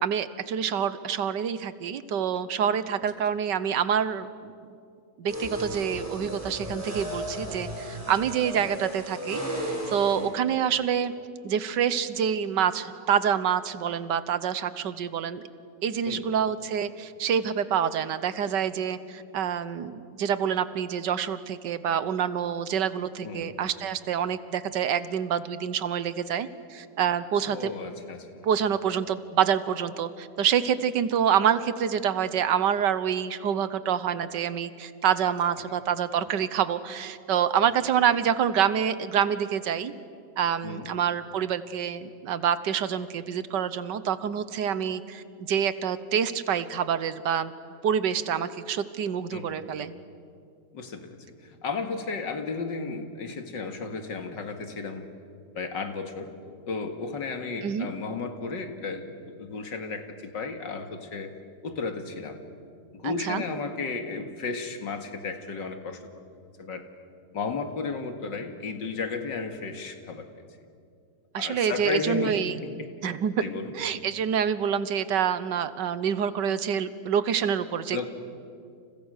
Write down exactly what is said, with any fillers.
আমি অ্যাকচুয়ালি শহর শহরেই থাকি। তো শহরে থাকার আচ্ছা। কারণেই আমি আমার ব্যক্তিগত যে অভিজ্ঞতা সেখান থেকেই বলছি যে, আমি যেই জায়গাটাতে থাকি, তো ওখানে আসলে যে ফ্রেশ যেই মাছ, তাজা মাছ বলেন বা তাজা শাকসবজি বলেন, এই হুম, হুম। জিনিসগুলা হচ্ছে সেইভাবে পাওয়া যায় না। দেখা যায় যে আম যেটা বললেন আপনি যে যশোর থেকে বা অন্যান্য জেলাগুলো হুম, থেকে হুম। আসতে, আসতে অনেক দেখা যায় এক দিন বা দুই দিন সময় লেগে যায়। আ ও পৌঁছাতে আচ্ছা, আচ্ছা। পৌঁছানো পর্যন্ত, বাজার পর্যন্ত। তো সেক্ষেত্রে কিন্তু আমার ক্ষেত্রে যেটা হয় যে আমার আর ওই সৌভাগ্যটা হয় না যে আমি তাজা আচ্ছা, মাছ বা তাজা তরকারি খাবো। তো আমার কাছে মনে হয় আমি যখন গ্রামে গ্রামের দিকে যাই, আম হুম, হুম। আমার পরিবারকে আ বা আত্মীয়স্বজনকে ভিজিট করার জন্য, তখন হচ্ছে আমি যে একটা টেস্ট পাই খাবারের বা পরিবেশটা আমাকে সত্যিই মুগ্ধ হুম, হুম। করে ফেলে। বুঝতে পেরেছি। আমার হচ্ছে আমি দীর্ঘদিন এসেছিলাম, শহরে ছিলাম। ঢাকাতে ছিলাম প্রায় আট বছর। তো ওখানে আমি হু, হু। আ মোহাম্মদপুরে অ্যা গুলশানের একটা চিপায় আর হচ্ছে উত্তরাতে ছিলাম। আচ্ছা। গুলশানে আমাকে এ ফ্রেশ মাছ খেতে অ্যাকচুয়ালি অনেক কষ্ট করতে হয়েছে। বাট মোহাম্মদপুর এবং উত্তরায় এই দুই জায়গাতেই আমি ফ্রেশ খাবার পেয়েছি। আর আসলে এই যে সারপ্রাইজিংলি এজন্যই জি বলুন। এজন্য আমি বললাম যে এটা না আ নির্ভর করে হচ্ছে লোকেশন এর উপর যে লোক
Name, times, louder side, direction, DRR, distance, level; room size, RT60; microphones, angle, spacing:
voice 1, 0.0-4.5 5.2-11.1 11.4-15.4 15.8-27.7 28.4-39.9 40.4-47.5 47.8-49.9 57.6-57.9 63.0-63.4 71.3-72.6 73.0-73.3 73.7-78.1, right 8 dB, 75° right, 14 dB, 1.6 m, -27 dB
sound 1, 5.3-10.3, right 1 dB, 10° right, 5.9 m, -34 dB
voice 2, 23.2-23.6 27.5-28.5 40.6-40.9 49.3-49.6 50.7-55.1 55.5-56.3 56.7-61.3 61.6-62.4 62.9-66.0 66.6-66.8 67.3-70.4 71.4-72.4 73.4-73.7 77.9-78.1, left 4 dB, 80° left, 6 dB, 2.7 m, -33 dB
30.0 x 29.5 x 6.6 m, 2.4 s
omnidirectional pair, 1.9 m